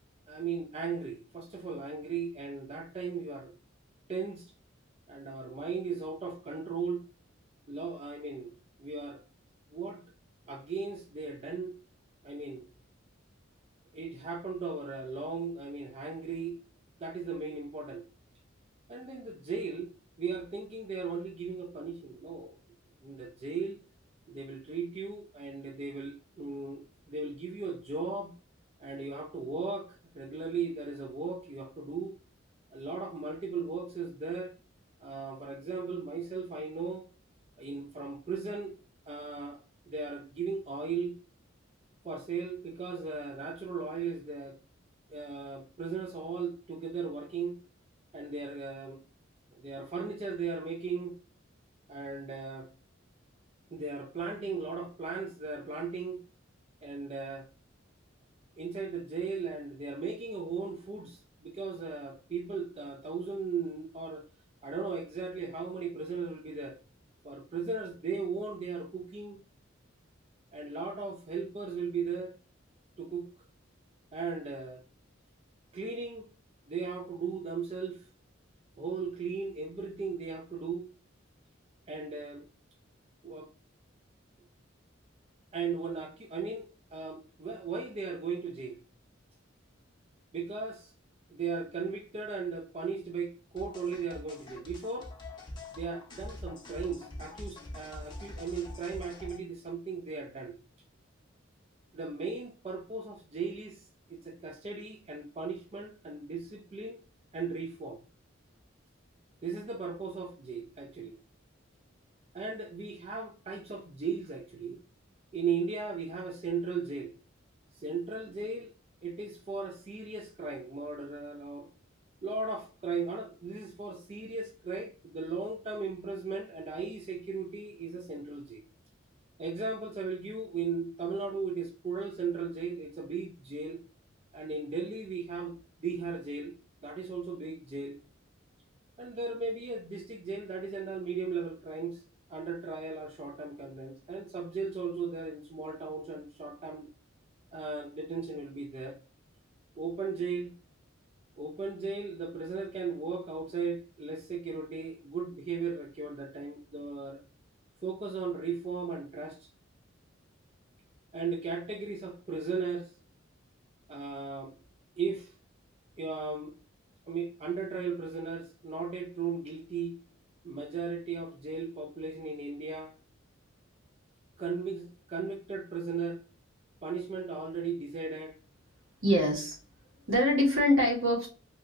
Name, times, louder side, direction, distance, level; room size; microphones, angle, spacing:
voice 1, 0.3-3.6 4.1-4.4 5.1-7.1 7.7-8.5 8.8-9.2 9.7-10.0 10.5-11.8 12.2-12.6 13.9-16.6 17.0-18.0 18.9-19.9 20.2-22.6 23.0-23.8 24.3-28.3 28.8-32.1 32.7-34.5 35.0-37.0 37.6-38.7 39.1-39.6 39.9-41.2 42.0-44.6 45.1-47.6 48.1-49.0 49.5-51.2 51.9-52.7 53.7-56.2 56.8-57.5 58.6-64.2 64.6-66.8 67.2-69.4 70.5-72.3 73.0-73.3 74.1-74.8 75.7-76.3 76.7-78.0 78.8-80.9 81.9-82.4 83.2-83.5 85.5-88.8 90.3-90.9 91.3-95.1 95.7-100.5 101.9-103.8 104.1-107.0 107.3-108.0 109.4-111.2 112.3-114.8 115.3-117.1 117.7-118.7 119.0-121.7 122.2-128.6 129.4-133.8 134.3-135.5 135.8-136.5 136.8-138.0 139.0-142.0 142.3-146.9 147.5-149.0 149.8-150.5 151.4-157.2 157.8-159.5 161.1-162.9 163.9-164.5 165.0-165.3 166.0-166.5 167.1-170.0 170.4-172.9 174.4-176.2 176.8-178.4, right 4 dB, 30° right, 0.4 m, -37 dB
sound 1, 93.6-99.4, left 1 dB, 25° left, 0.7 m, -44 dB
voice 2, 179.0-179.5 180.1-181.3, equal, 75° right, 1.4 m, -24 dB
3.2 x 2.8 x 2.4 m
head